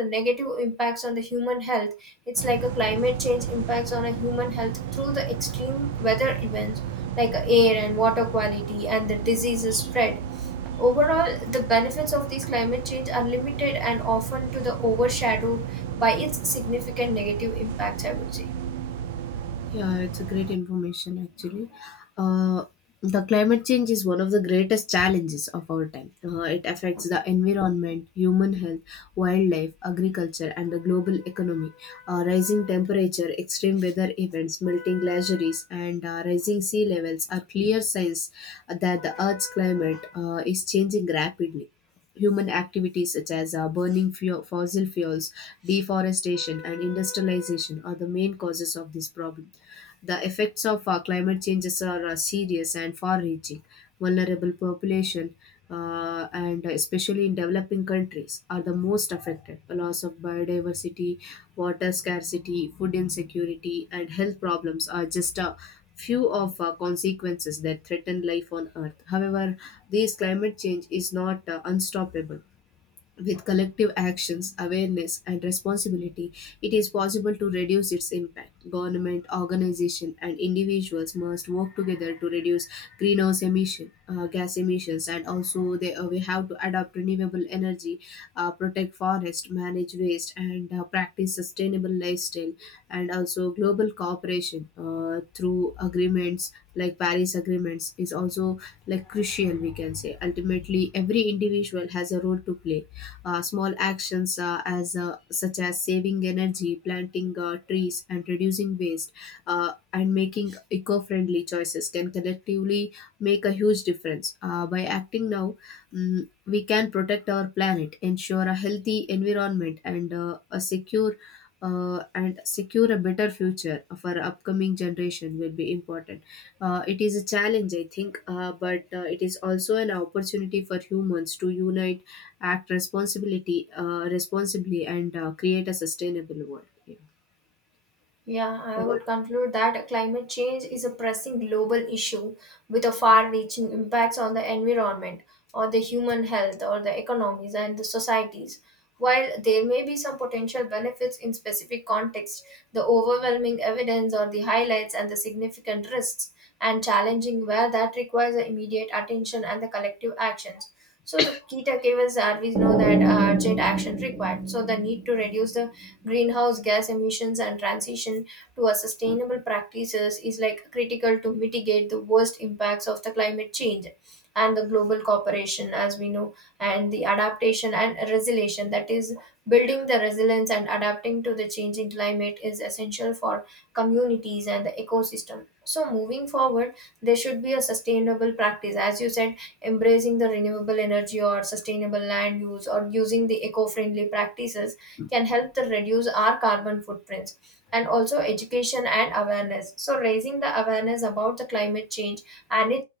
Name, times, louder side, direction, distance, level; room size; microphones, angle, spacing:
voice 1, 0.0-6.8 7.2-10.5 10.8-18.5 138.3-145.2 145.5-148.6 149.0-156.3 156.6-160.7 161.1-173.9 174.3-197.3 197.7-202.8, right 1 dB, 5° right, 1.2 m, -25 dB
sound 1, 2.4-20.6, right 10 dB, 50° right, 0.4 m, -32 dB
voice 2, 19.7-22.7 23.0-41.7 42.2-72.4 73.2-96.5 96.8-136.6 138.8-139.0 161.2-161.4 169.1-169.2 195.0-195.1, left 6 dB, 30° left, 0.5 m, -27 dB
sound 2, 162.6-165.3, right 2 dB, 30° right, 1.0 m, -23 dB
2.8 x 2.4 x 2.8 m
hypercardioid pair, 105°, 0 cm